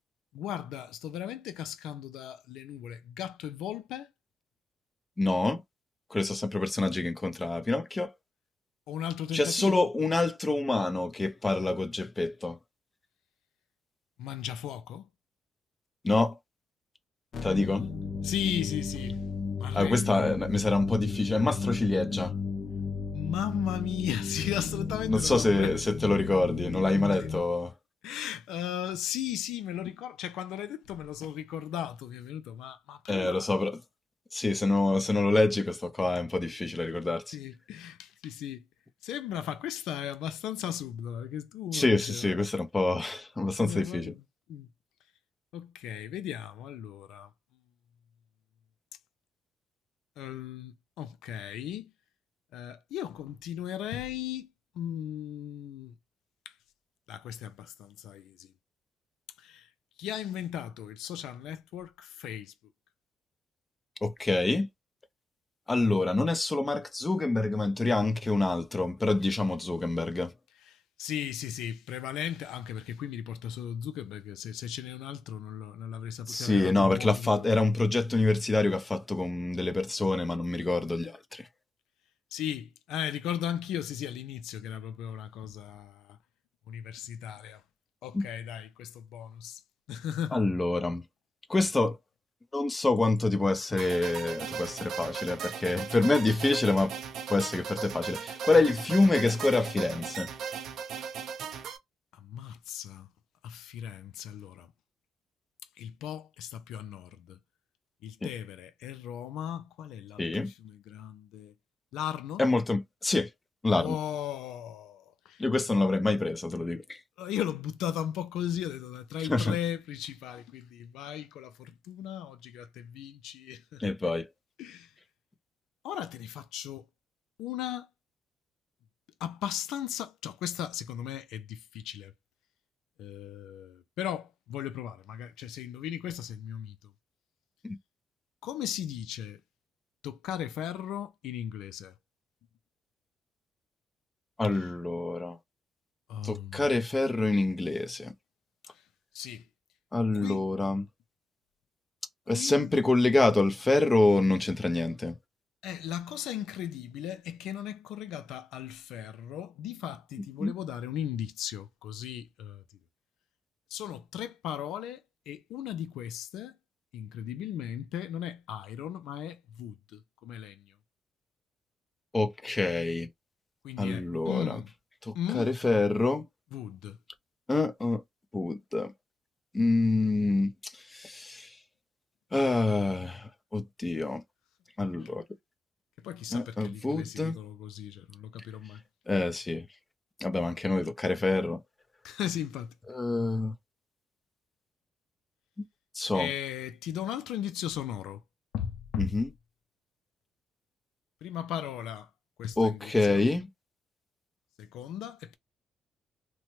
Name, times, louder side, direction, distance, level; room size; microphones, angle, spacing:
voice 1, 0.3-4.1 8.9-9.9 14.2-15.1 17.6-18.0 18.2-19.2 19.6-20.3 23.1-25.8 27.0-27.3 28.0-33.6 37.3-38.6 39.0-42.5 43.5-44.2 44.5-44.7 45.5-47.3 50.2-51.9 52.5-54.5 54.7-55.9 56.5-56.6 57.1-58.5 59.4-59.7 60.0-62.5 70.7-77.5 82.3-86.2 86.7-87.6 88.0-89.6 89.9-90.4 102.1-103.1 103.4-104.7 105.8-107.4 108.0-111.5 111.9-112.4 113.8-115.4 117.2-124.1 124.6-124.9 125.8-126.9 127.4-127.9 129.2-132.1 133.0-136.8 138.4-139.4 140.0-141.9 144.5-144.7 146.1-146.7 149.1-149.4 150.1-150.5 152.3-152.8 155.6-162.6 163.7-165.0 165.3-166.6 166.9-170.7 173.6-174.7 175.1-175.5 176.5-177.0 186.0-188.8 192.0-192.7 196.1-198.2 198.5-199.1 201.2-202.1 202.4-203.3 204.6-205.4, left 10 dB, 90° left, 0.4 m, -37 dB
voice 2, 5.2-5.6 6.1-8.1 9.3-12.6 16.0-16.3 17.4-17.9 19.7-22.3 25.1-27.7 33.1-33.8 34.3-37.4 41.7-44.1 64.0-64.7 65.7-70.3 76.3-81.4 88.1-88.2 90.3-91.0 91.5-92.0 92.5-97.0 97.3-100.3 108.2-108.3 110.2-110.5 112.4-113.3 113.6-114.0 115.4-117.0 119.3-119.5 123.8-124.3 137.6-137.8 144.4-145.4 146.2-148.1 149.9-150.9 152.3-155.2 160.4-160.5 172.1-173.1 173.8-174.5 175.1-176.3 177.5-178.0 178.3-178.9 179.5-181.5 182.3-184.2 184.8-185.2 186.3-187.4 189.1-189.7 190.2-191.6 192.9-193.5 195.6-195.7 195.9-196.3 199.0-199.3 202.6-203.5, left 2 dB, 20° left, 0.6 m, -27 dB
sound 1, 17.3-27.4, left 5 dB, 55° left, 0.7 m, -34 dB
sound 2, 93.8-101.8, right 7 dB, 75° right, 0.5 m, -38 dB
2.8 x 2.1 x 3.0 m
cardioid pair, 90°, 0 cm